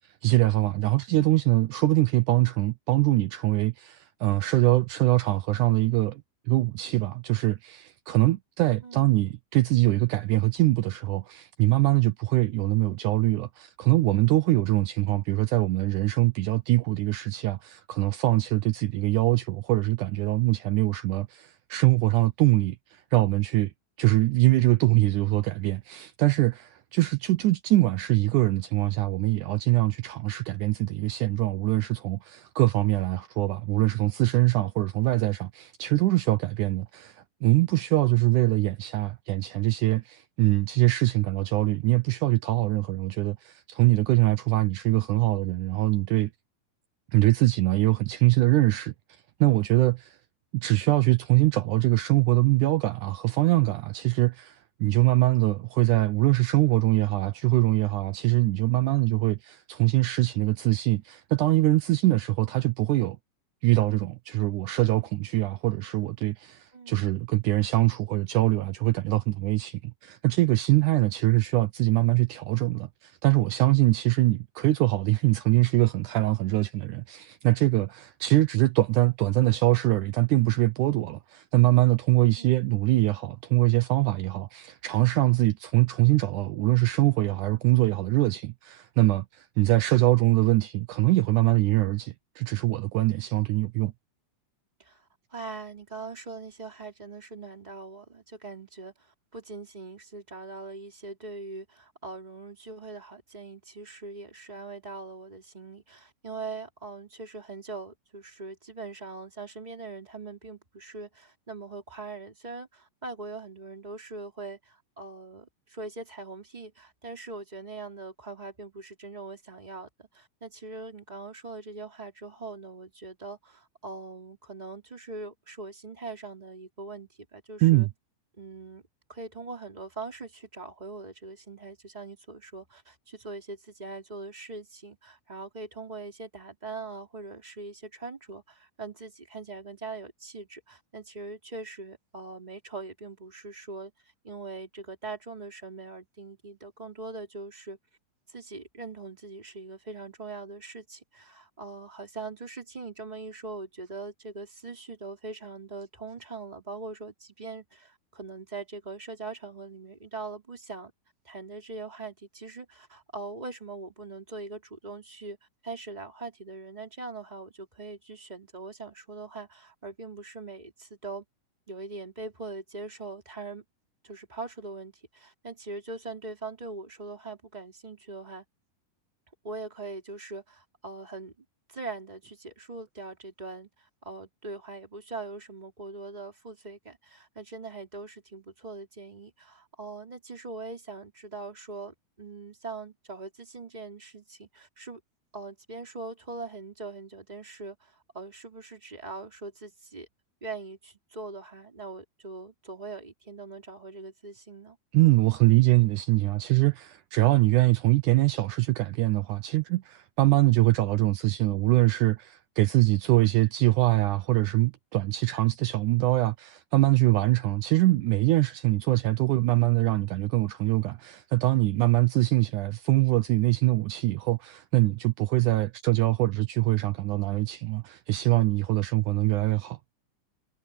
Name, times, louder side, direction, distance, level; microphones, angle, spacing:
voice 1, 0.2-6.2 6.5-23.7 24.0-46.3 47.1-48.9 49.4-50.2 50.5-63.2 63.6-93.9 127.6-127.9 204.9-229.8, right 18 dB, 75° right, 2.2 m, -23 dB
voice 2, 8.8-9.2 66.7-67.0 82.2-82.5 94.8-95.0 95.3-127.9 128.4-128.8 129.1-143.9 144.2-147.8 148.3-160.9 161.2-165.4 165.6-171.2 171.7-173.6 174.0-178.4 179.4-181.3 181.7-195.0 195.3-200.1 200.4-204.8, right 3 dB, 15° right, 3.1 m, -41 dB
omnidirectional pair, 3.7 m